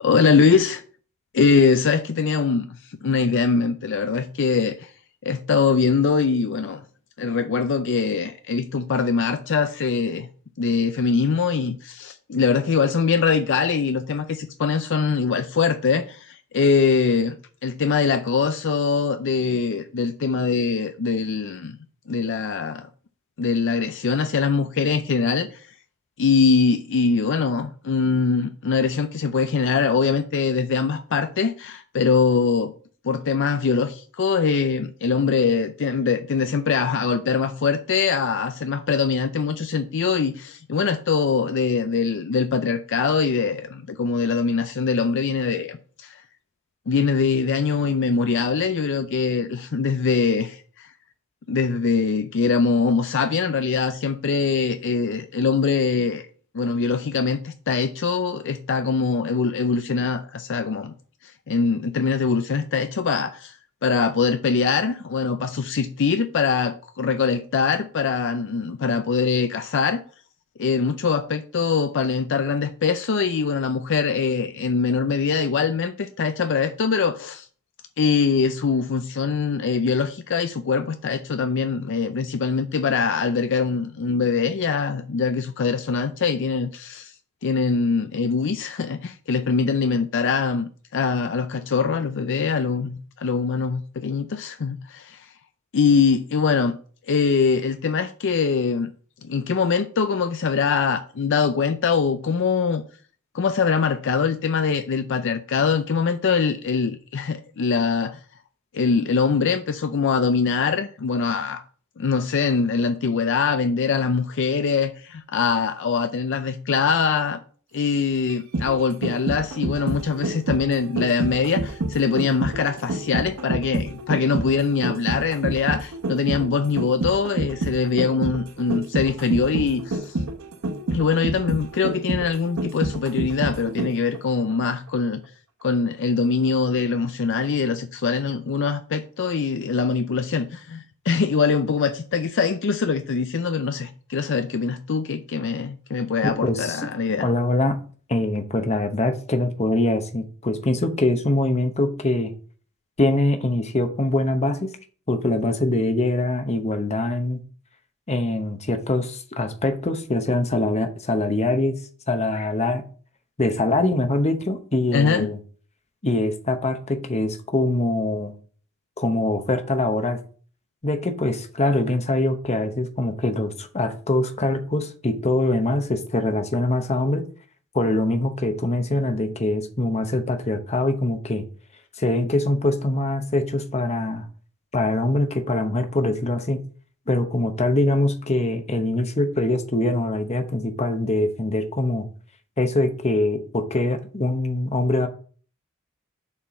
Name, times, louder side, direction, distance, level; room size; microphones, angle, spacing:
voice 1, 0.0-0.8 1.3-2.6 3.0-4.9 5.2-6.8 7.2-10.3 10.6-17.4 17.6-21.8 22.1-22.9 23.4-25.7 26.2-32.7 33.0-46.2 46.9-50.9 51.5-56.2 56.5-60.9 61.5-63.6 63.8-70.0 70.6-77.5 78.0-87.1 87.4-95.3 95.7-96.7 97.1-98.9 99.2-102.8 103.3-108.2 108.7-111.6 112.0-117.4 117.7-130.2 130.9-135.2 135.6-147.3 164.9-165.3, left 5 dB, 60° left, 0.5 m, -22 dB
sound 1, 118.3-134.2 134.5-134.6, right 2 dB, 85° right, 0.9 m, -28 dB
voice 2, 146.2-146.9 147.2-147.8 148.1-152.3 153.0-154.7 155.1-157.4 158.1-161.8 162.1-162.8 163.4-165.4 166.0-168.3 169.0-170.2 170.8-177.3 177.7-181.4 182.0-184.2 184.7-186.6 187.1-192.0 192.6-195.1, left 2 dB, 30° left, 0.9 m, -23 dB
7.2 x 4.4 x 5.2 m
head